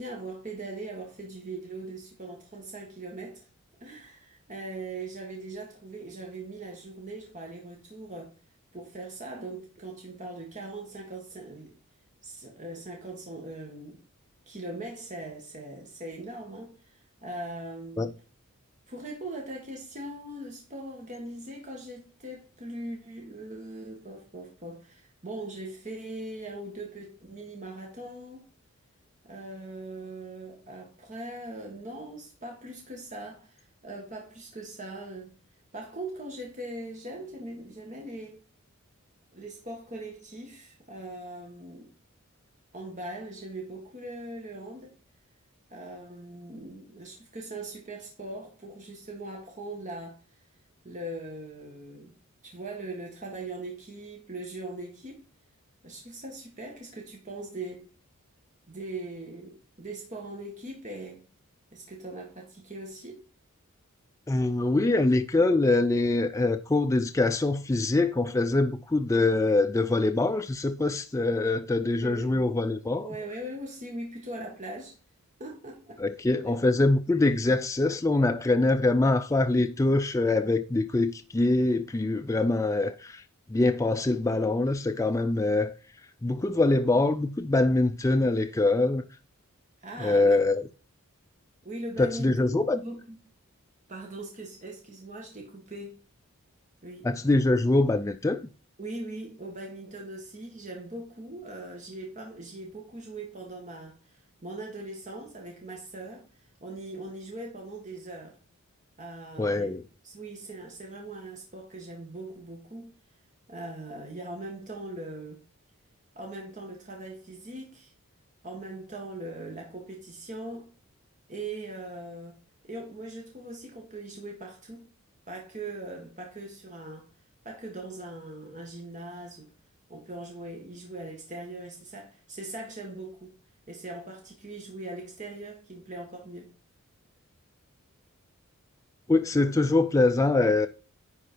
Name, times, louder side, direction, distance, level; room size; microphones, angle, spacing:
voice 1, 0.0-3.4 3.8-8.3 8.7-11.8 12.2-14.0 14.5-18.1 18.9-28.5 29.2-35.3 35.7-38.4 39.3-41.9 42.7-44.9 45.7-50.2 50.8-52.1 52.4-55.2 55.8-57.9 58.7-61.2 61.7-63.2 72.0-72.4 73.0-74.9 75.4-76.0 76.4-76.5 89.8-90.4 91.6-93.2 93.9-95.9 96.8-97.1 98.8-106.2 106.6-108.4 109.0-109.8 110.0-112.9 113.5-115.4 116.1-117.9 118.4-120.7 121.3-122.4 122.6-124.8 125.3-127.1 127.4-129.5 129.9-133.3 133.7-136.5, right 2 dB, 35° right, 1.7 m, -40 dB
voice 2, 64.3-73.1 76.0-83.2 83.5-85.7 86.2-89.0 90.0-90.7 92.0-92.8 97.0-98.5 109.4-109.8 139.1-140.7, left 2 dB, 15° left, 0.3 m, -24 dB
10.0 x 4.5 x 4.5 m
head